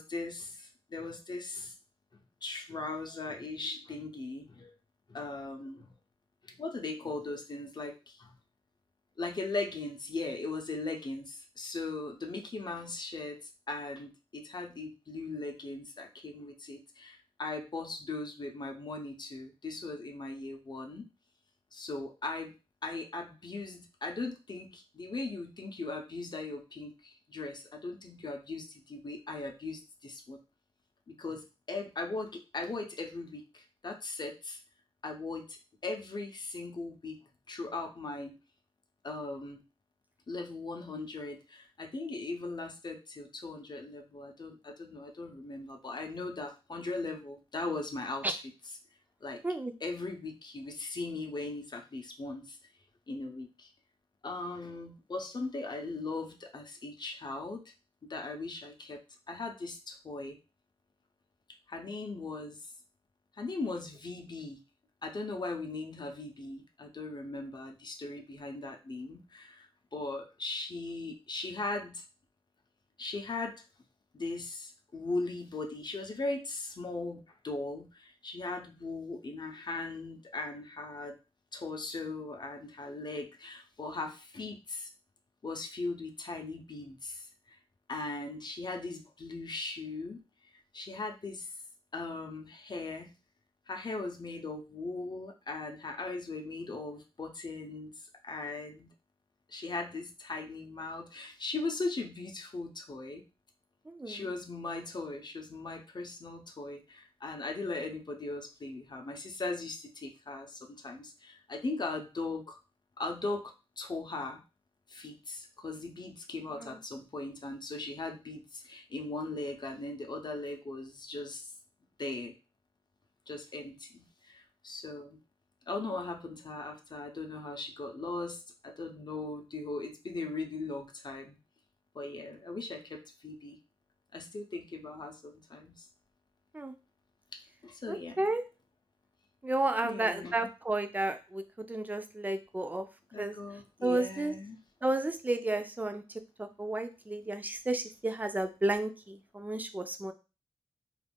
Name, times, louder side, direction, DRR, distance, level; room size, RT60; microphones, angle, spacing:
voice 1, 0.0-1.7 2.4-4.7 5.1-5.9 6.5-8.3 9.2-13.4 13.7-21.1 21.7-22.5 22.8-30.4 31.1-34.6 35.0-35.6 35.8-37.2 37.5-38.3 39.0-39.6 40.3-48.4 49.2-49.4 49.8-52.6 53.1-53.7 54.2-57.6 58.0-59.0 59.3-60.4 61.7-62.6 63.4-64.6 65.0-69.7 69.9-72.0 73.0-73.6 74.1-81.2 81.5-84.9 85.4-87.6 87.9-90.2 90.7-91.5 91.9-93.1 93.7-97.9 98.2-98.9 99.5-103.3 104.1-112.6 113.0-113.5 113.8-114.4 114.9-121.5 122.0-122.3 123.3-125.2 125.7-131.4 131.9-133.6 134.1-135.9 137.3-138.2 139.8-140.5 143.1-144.6, left 3 dB, 45° left, 3 dB, 0.5 m, -39 dB
voice 2, 103.9-104.3 116.6-116.8 136.5-136.7 137.9-138.4 139.4-142.9 143.2-143.3 143.8-144.3 144.8-146.0 146.4-150.1, right 2 dB, 15° right, 8 dB, 0.3 m, -32 dB
2.4 x 2.2 x 3.3 m, 0.30 s
wide cardioid pair, 100°, 10 cm